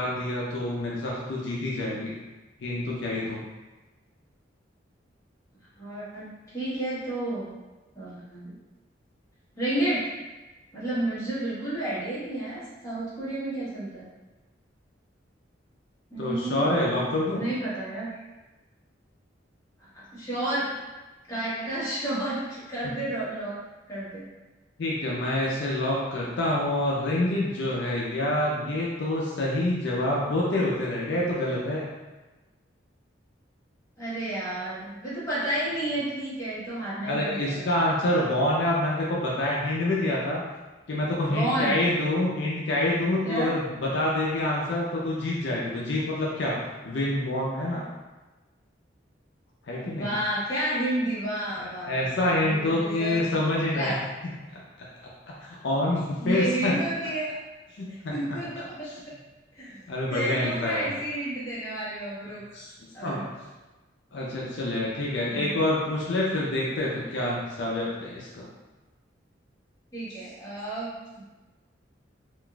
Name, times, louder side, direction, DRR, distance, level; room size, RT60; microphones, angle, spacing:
voice 1, 0.0-2.1 2.6-3.4 16.2-17.4 24.8-31.8 37.0-40.4 40.9-46.5 46.8-47.8 49.7-50.1 51.8-53.9 54.2-54.6 55.3-56.7 57.8-58.9 59.9-60.9 62.5-62.7 63.0-63.2 64.1-68.5, left 1 dB, 65° left, -4 dB, 0.5 m, -27 dB
voice 2, 5.8-7.6 7.9-8.5 9.5-10.2 10.7-14.1 16.1-16.7 17.3-18.1 19.9-20.8 21.3-23.6 23.9-24.2 34.0-37.7 41.3-41.7 43.2-43.5 49.7-52.0 52.4-53.3 53.7-54.0 56.2-57.3 57.9-58.9 59.5-62.4 62.9-63.3 65.3-65.6 69.9-71.2, right 1 dB, 15° left, -10 dB, 1.1 m, -31 dB
3.8 x 2.4 x 2.3 m, 1.1 s
head